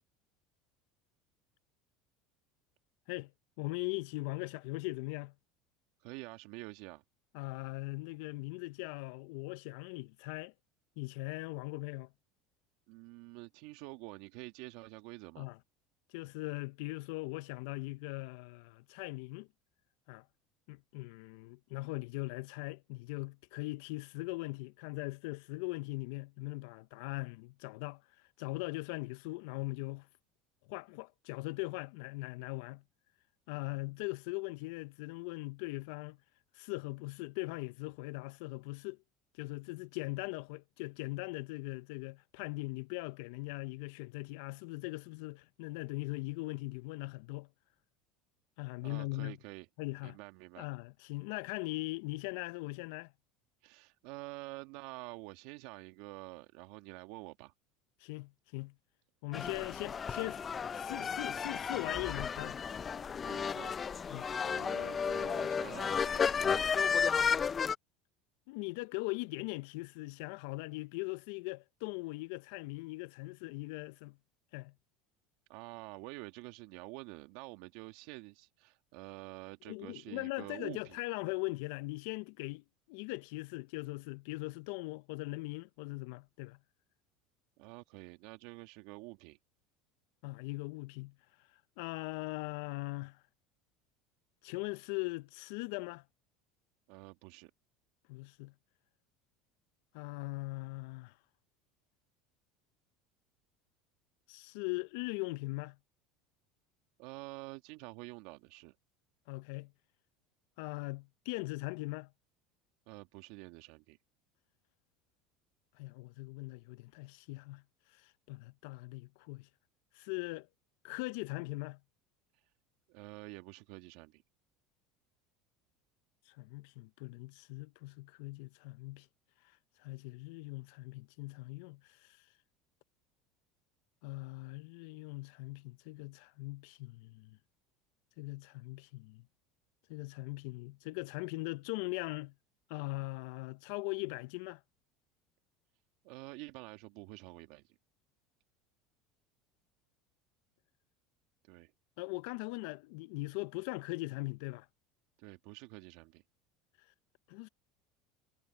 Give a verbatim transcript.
嘿，我们一起玩个小游戏怎么样？可以啊，什么游戏啊？啊、那个名字叫“我想你猜”，以前玩过没有？嗯，听说过，你可以介绍一下规则吗？啊，就是比如说我想到一个菜名啊，嗯嗯，然后你就来猜，你就可以提十个问题，看在这十个问题里面能不能把答案找到，找不到就算你输，然后我们就换换角色兑换来来来玩。啊，这个十个问题呢，只能问对方是和不是，对方也只回答是和不是，就是这是简单的回，就简单的这个这个判定，你不要给人家一个选择题啊，是不是这个是不是？那那等于说一个问题你问了很多啊，明白啊，明白？可以，可以，可以哈明白，明白。啊，行，那看你你先来还是我先来？呃，那我先想一个，然后你来问我吧。行行，我们先先先试试试试试玩一轮啊，嗯，你的给我一点点提示，想好的，你比如说是一个动物、一个菜名、一个城市、一个什么？哎，啊，我以为这个是你要问的，那我们就现，呃，这个是一那那这个个物品。就太浪费问题了。你先给一个提示，就说是，比如说是动物或者人名或者什么，对吧？啊，可以，那这个是个物品。啊，一个物品啊，请问是吃的吗？呃，不是。不是啊，是日用品吗呃，经常会用到的是。？OK 啊，电子产品吗？呃，不是电子产品。哎呀，我这个问的有点太细哈，把它大类扩一下。是科技产品吗？呃，也不是科技产品。产品不能吃，不是科技产品，而且日用产品经常用。啊、日用产品这个产品，这个产品，这个产品，这个产品的重量啊、超过一百斤吗？呃，一般来说不会超过一百斤。对。呃，我刚才问了你，你说不算科技产品对吧？对，不是科技产品。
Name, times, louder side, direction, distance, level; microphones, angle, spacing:
voice 1, 3.6-5.3 7.3-10.5 11.0-12.1 15.4-15.6 16.1-19.5 20.1-20.2 20.7-28.0 28.4-30.1 30.6-32.8 33.5-36.2 36.5-39.0 39.3-47.5 48.6-49.4 49.8-50.2 50.6-53.1 58.0-58.7 59.2-60.4 60.7-62.6 64.1-64.3 68.5-74.2 74.5-74.7 79.7-86.6 90.2-91.1 91.8-93.2 94.4-96.0 98.1-98.5 99.9-101.2 104.3-105.8 109.3-109.7 110.6-112.1 115.8-117.6 117.9-119.5 119.9-120.5 120.8-121.8 126.3-129.1 129.4-132.3 134.0-137.4 138.2-139.2 139.9-142.3 142.7-144.6 152.0-154.7 157.3-157.5, left 24 dB, 70° left, 0.8 m, -40 dB
voice 2, 6.0-7.0 12.9-15.5 48.8-49.7 50.0-50.7 53.6-57.5 63.2-66.8 75.5-81.0 87.6-89.4 96.9-97.5 107.0-108.8 112.9-114.0 122.9-124.2 146.0-147.8 151.4-151.7 155.2-156.2, right 24 dB, 70° right, 1.9 m, -48 dB
sound 1, 59.3-67.8, left 6 dB, 30° left, 0.5 m, -33 dB
hypercardioid pair, 80°, 0 cm